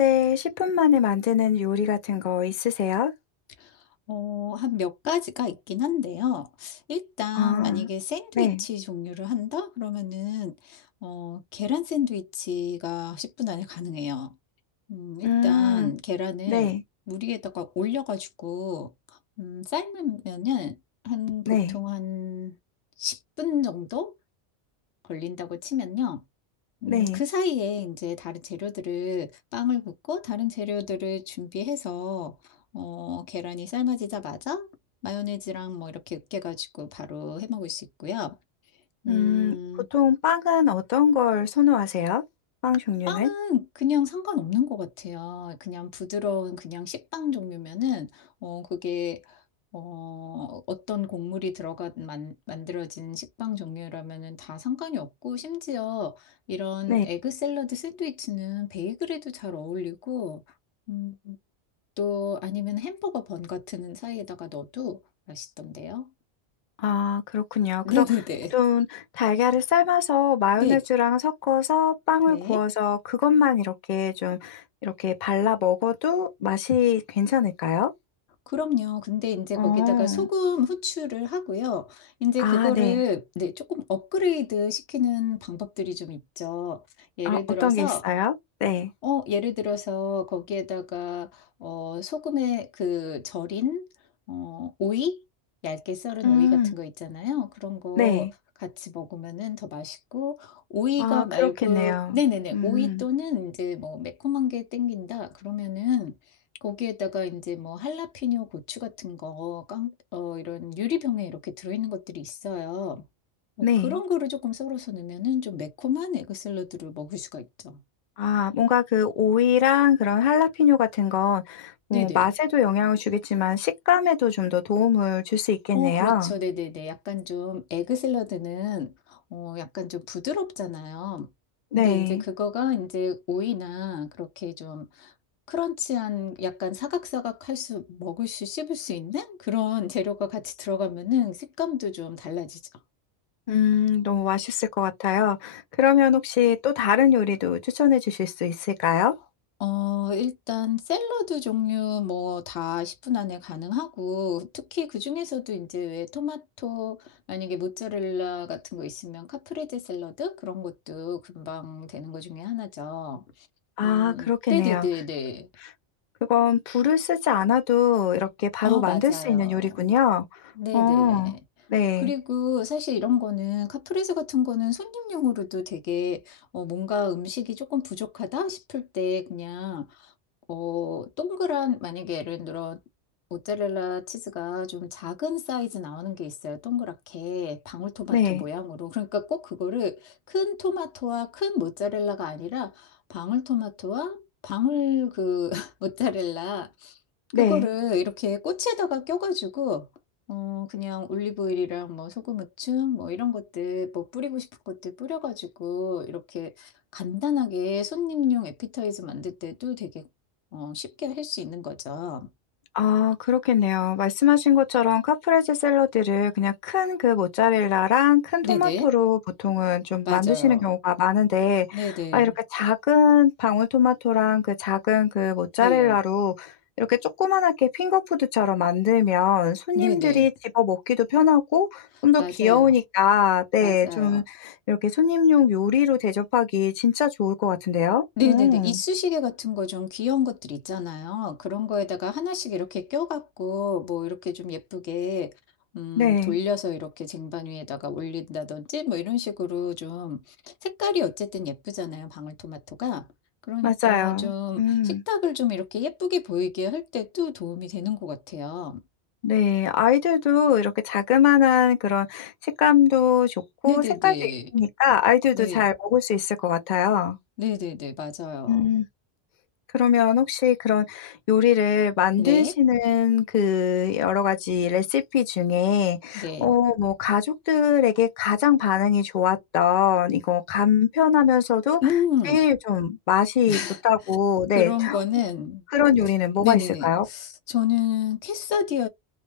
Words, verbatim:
네, 십 분 만에 만드는 요리 같은 거 있으세요? 어 한 몇 가지가 있긴 한데요. 일단 아 만약에 네. 샌드위치 종류를 한다 그러면은 어 계란 샌드위치가 십 분 안에 가능해요. 음 음 일단 계란을 네. 물 위에다가 올려 가지고 음 삶으면은 한 네. 보통 한 십 분 정도 걸린다고 치면요. 음 그 네. 사이에 이제 다른 재료들을 빵을 굽고 다른 재료들을 준비해서 어 계란이 삶아지자마자 마요네즈랑 뭐 이렇게 으깨 가지고 바로 해 먹을 수 있고요. 음 음 보통 빵은 어떤 걸 선호하세요? 빵 종류는? 빵은 그냥 상관없는 것 같아요. 그냥 부드러운 그냥 식빵 종류면은 어 그게 어 어떤 곡물이 들어간 만 만들어진 식빵 종류라면은 다 상관이 없고, 심지어 이런 네. 에그 샐러드 샌드위치는 베이글에도 잘 어울리고, 음 또 아니면 햄버거 번 같은 사이에다가 넣어도 맛있던데요. 아 그렇군요. 그럼 네네네. 보통 달걀을 삶아서 네. 마요네즈랑 섞어서 빵을 네. 구워서 그것만 이렇게 좀 이렇게 발라 먹어도 맛이 괜찮을까요? 그럼요. 근데 인제 거기다가 어. 소금, 후추를 하고요. 인제 아 네. 그거를 네 쪼끔 업그레이드 시키는 방법들이 좀 있죠. 아 예를 어떤 게 들어서 있어요? 네. 어 예를 들어서 거기에다가 어 소금에 그 절인 어 오이, 얇게 썰은 오이 같은 음 거 있잖아요. 그런 거 네. 같이 먹으면은 더 맛있고, 오이가 아 말고 그렇겠네요. 네네네. 오이 음. 또는 인제 뭐 매콤한 게 땡긴다 그러면은 거기에다가 인제 뭐 할라피뇨 고추 같은 거 깡 어 이런 유리병에 이렇게 들어있는 것들이 있어요. 뭐 네. 그런 거를 쪼끔 썰어서 넣으면은 좀 매콤한 에그 샐러드를 먹을 수가 있죠. 아 뭔가 그 오이랑 그런 할라피뇨 같은 건 뭐 네네. 맛에도 영향을 주겠지만 식감에도 좀 더 도움을 줄 수 어 있겠네요. 그렇죠. 네네네. 약간 좀 에그 샐러드는 어 약간 좀 부드럽잖아요. 근데 인제 네. 그거가 인제 오이나 그렇게 좀 크런치한 약간 사각사각할 수 먹을 수 씹을 수 있는 그런 재료가 같이 들어가면은 식감도 좀 달라지죠. 음 너무 맛있을 것 같아요. 그러면 혹시 또 다른 요리도 추천해 주실 수 있을까요? 어 일단 샐러드 종류 뭐 다 십 분 안에 가능하고, 특히 그중에서도 인제 왜 토마토 만약에 모짜렐라 같은 거 있으면 카프레제 샐러드 그런 것도 금방 되는 것 중에 하나죠. 아 음 그렇겠네요. 네네네네. 그건 불을 쓰지 않아도 이렇게 바로 어 만들 수 있는 맞아요. 요리군요. 어 네네. 네. 그리고 사실 이런 거는 카프리즈 같은 거는 손님용으로도 되게 어 뭔가 음식이 조금 부족하다 싶을 때 그냥 어 동그란, 만약에 예를 들어 모짜렐라 치즈가 좀 작은 사이즈 나오는 게 있어요, 동그랗게 방울토마토 네. 모양으로. 그러니까 꼭 그거를 큰 토마토와 큰 모짜렐라가 아니라 방울토마토와 방울 그 모짜렐라, 네. 그거를 이렇게 꼬치에다가 껴 가지고 어 그냥 올리브 오일이랑 뭐 소금, 후추 뭐 이런 것들 뭐 뿌리고 싶은 것들 뿌려 가지고 이렇게 간단하게 손님용 에피타이저 만들 때도 되게 어 쉽게 할 수 있는 거죠. 아 그렇겠네요. 말씀하신 것처럼 카프레제 샐러드를 그냥 큰 그 모짜렐라랑 큰 네네. 토마토로 보통은 좀 만드시는 맞아요. 경우가 많은데 아 네네. 이렇게 작은 방울토마토랑 그 작은 그 네. 모짜렐라로 이렇게 조그마하게 핑거푸드처럼 만들면 네네. 손님들이 집어 먹기도 편하고 좀 더 맞아요. 귀여우니까 네 좀 맞아요. 이렇게 손님용 요리로 대접하기 진짜 좋을 것 같은데요. 네네네. 음. 이쑤시개 같은 거 좀 귀여운 것들 있잖아요. 그런 거에다가 하나씩 이렇게 껴 갖고 뭐 이렇게 좀 예쁘게 음 네. 돌려서 이렇게 쟁반 위에다가 올린다든지 뭐 이런 식으로 좀 색깔이 어쨌든 예쁘잖아요, 방울토마토가. 그러니까 맞아요. 좀 음. 식탁을 좀 이렇게 예쁘게 보이게 할 때도 도움이 되는 것 같아요. 네. 아이들도 이렇게 자그마한 그런 식감도 좋고 색깔도 네네네. 예쁘니까 아이들도 네. 잘 먹을 수 있을 것 같아요. 네네네. 맞아요. 음. 그러면 혹시 그런 요리를 네. 만드시는 그 여러 가지 레시피 중에 네. 어 뭐 가족들에게 가장 반응이 좋았던 이거 간편하면서도 음. 제일 좀 맛이 좋다고 네 그런 거는 그런 요리는 뭐가 네네네. 있을까요? 저는 캐사디아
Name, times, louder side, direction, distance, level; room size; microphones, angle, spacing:
voice 1, 0.0-3.1 7.4-7.9 8.4-8.6 15.2-15.9 16.5-16.8 21.5-21.8 26.9-27.2 39.1-39.6 39.9-42.2 42.6-43.3 56.9-57.1 66.8-68.0 68.5-77.9 79.6-80.3 82.4-83.0 87.3-88.3 88.6-88.9 96.2-96.7 98.0-98.3 101.0-102.2 102.5-103.0 113.6-114.0 118.2-126.3 131.7-132.2 143.5-149.1 163.8-164.9 166.3-170.2 170.7-171.4 171.7-172.1 188.1-188.4 197.3-197.7 212.7-221.9 222.1-226.5 226.8-238.8 246.0-246.4 253.6-255.0 259.2-263.4 263.6-267.2 268.5-268.9 269.7-281.8 282.2-285.0 285.7-287.0, left 9 dB, 55° left, 0.5 m, -22 dB
voice 2, 4.1-14.3 14.9-18.9 19.4-20.8 21.0-22.6 23.0-24.1 25.1-26.2 26.8-32.3 32.7-34.7 35.0-38.4 39.0-39.9 43.1-49.2 49.7-56.2 56.5-60.4 60.9-61.4 62.0-65.0 65.3-66.1 67.8-68.5 70.6-70.8 72.3-72.6 78.5-86.8 87.2-88.0 89.0-93.9 94.3-95.2 95.6-98.3 98.6-106.1 106.6-113.0 113.6-117.8 121.9-122.3 125.7-131.3 131.7-135.1 135.5-142.6 149.6-163.2 163.8-165.5 168.6-169.9 170.6-171.4 172.0-179.9 180.5-182.8 183.3-197.0 197.4-199.9 200.3-209.9 210.5-212.3 218.4-218.9 220.0-220.7 221.7-222.3 225.6-226.0 229.8-230.3 232.2-232.8 233.6-234.2 238.2-245.3 245.7-250.2 250.6-253.0 253.5-258.8 263.6-264.5 265.3-265.7 267.4-268.8 272.2-272.5 276.1-276.5 281.8-282.4 283.5-283.8 284.6-285.6 286.4-288.9, left 9 dB, 80° left, 0.9 m, -29 dB
2.4 x 2.1 x 3.1 m
omnidirectional pair, 1.1 m